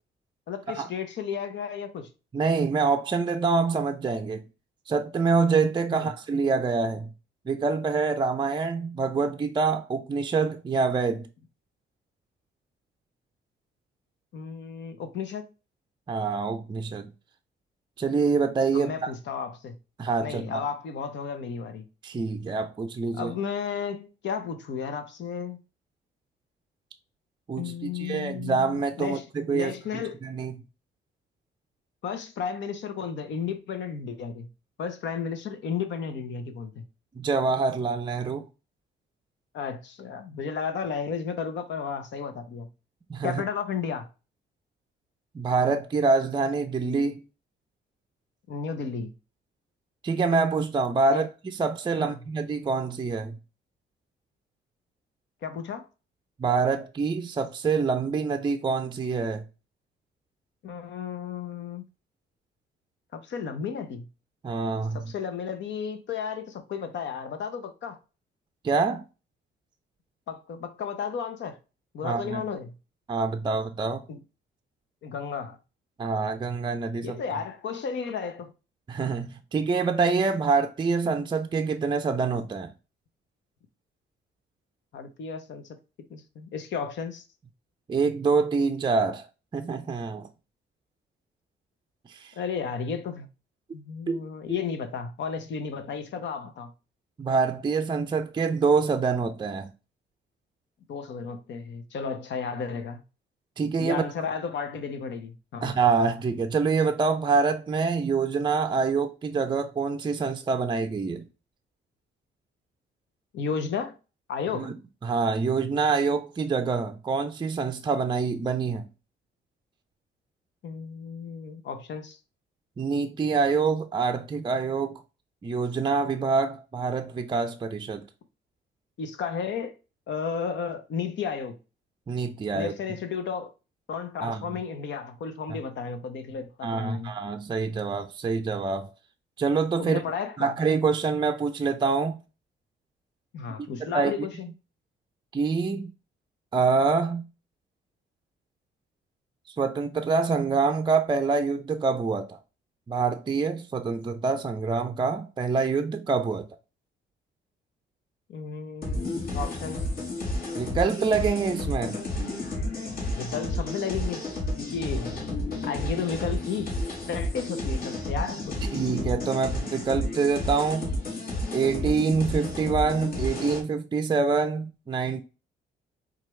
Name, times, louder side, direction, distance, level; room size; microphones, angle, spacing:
voice 1, 0.5-2.1 5.9-6.1 14.3-15.4 18.7-19.8 20.2-21.8 23.1-25.6 27.6-30.2 32.0-34.5 34.8-36.8 39.5-42.7 43.2-44.1 48.5-49.1 51.1-51.2 51.9-52.2 55.4-55.9 60.6-61.8 63.1-64.1 64.9-68.0 70.3-71.6 71.9-72.7 74.1-74.2 75.0-75.6 77.0-78.5 84.9-85.8 86.1-87.2 92.4-93.3 93.7-96.7 100.9-103.0 103.8-105.7 113.3-113.9 114.3-114.7 120.6-122.2 129.0-129.7 130.1-131.6 132.5-133.5 133.9-137.1 139.8-140.5 143.3-144.5 158.3-159.9 163.2-164.2 164.6-165.1 165.6-166.7 167.1-168.5, left 6 dB, 65° left, 0.8 m, -33 dB
voice 2, 2.3-4.4 4.9-7.1 7.5-11.3 16.1-17.1 18.0-18.9 20.0-20.6 22.0-23.3 27.5-30.5 37.2-38.5 43.1-43.4 45.3-47.2 50.0-53.4 56.4-59.4 64.4-65.1 68.6-69.0 72.0-72.4 73.1-74.0 76.0-77.2 78.9-82.7 87.9-89.2 89.5-90.3 92.1-92.3 94.1-94.6 97.2-99.7 103.6-104.0 105.6-111.2 114.5-114.7 115.0-118.9 122.8-125.0 125.4-128.0 132.1-132.7 134.2-134.5 136.6-138.9 139.4-140.0 140.4-142.2 143.9-144.1 145.3-145.9 146.5-147.3 149.6-152.4 152.9-156.5 160.6-162.0 168.7-170.9 171.5-175.2, right 4 dB, 25° right, 0.4 m, -26 dB
sound 1, 158.8-173.6, left 1 dB, 50° left, 1.7 m, -31 dB
4.4 x 2.5 x 3.1 m
cardioid pair, 90°, 20 cm